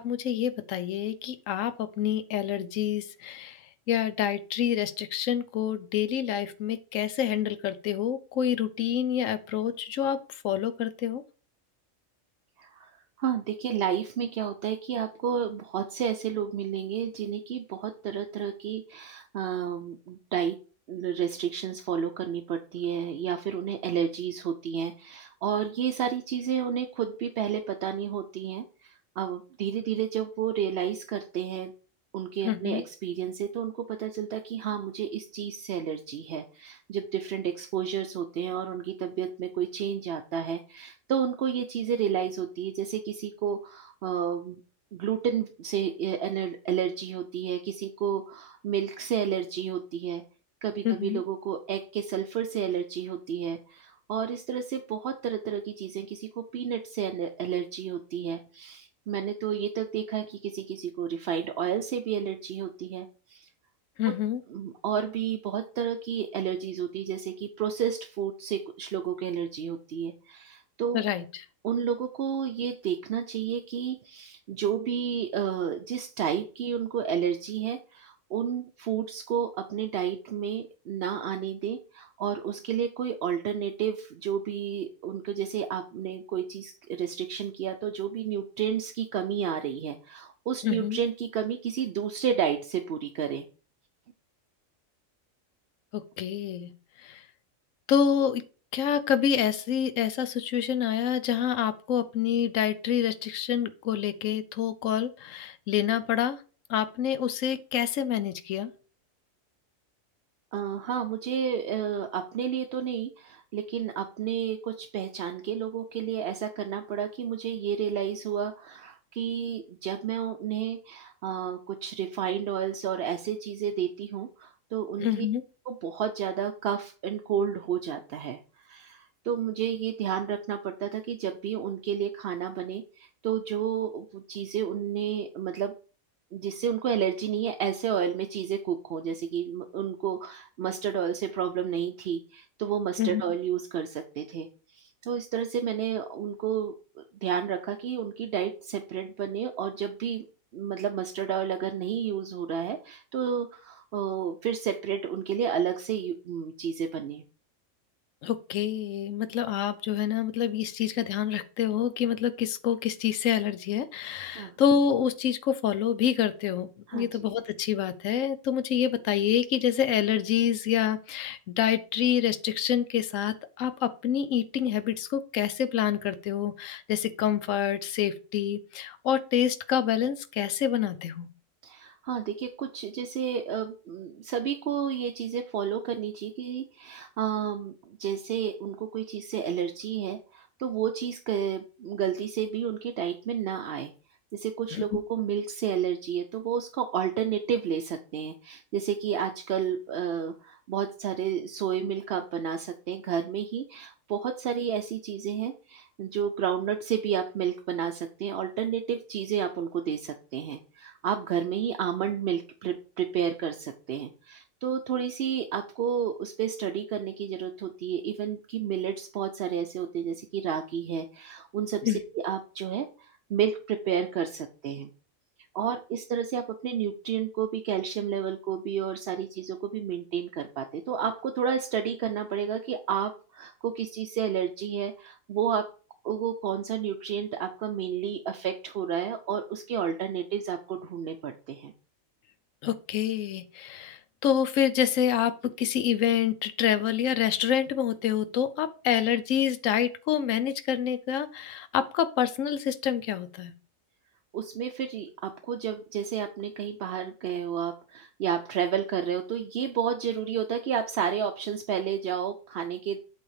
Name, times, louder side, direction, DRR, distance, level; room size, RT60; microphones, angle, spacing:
voice 1, 0.0-3.6 3.9-11.2 32.4-32.8 50.8-51.2 64.0-64.4 70.9-71.2 90.6-91.0 95.9-96.7 97.0-97.2 97.9-98.4 98.7-106.4 106.7-108.7 125.0-125.4 143.0-143.2 158.2-181.3 194.7-194.8 221.8-222.0 242.6-253.5, left 9 dB, 80° left, 13 dB, 1.0 m, -27 dB
voice 2, 12.6-12.9 13.2-20.6 20.9-31.7 32.1-44.6 44.9-50.2 50.6-63.5 64.1-64.2 64.5-71.0 71.6-93.5 110.5-125.3 125.7-135.7 136.3-150.2 150.5-157.2 164.3-164.6 166.9-167.2 181.6-193.9 194.3-224.9 225.5-235.7 236.0-241.7 254.3-263.0, right 8 dB, 60° right, 4 dB, 0.7 m, -31 dB
8.0 x 3.4 x 4.8 m, 0.37 s
omnidirectional pair, 1.4 m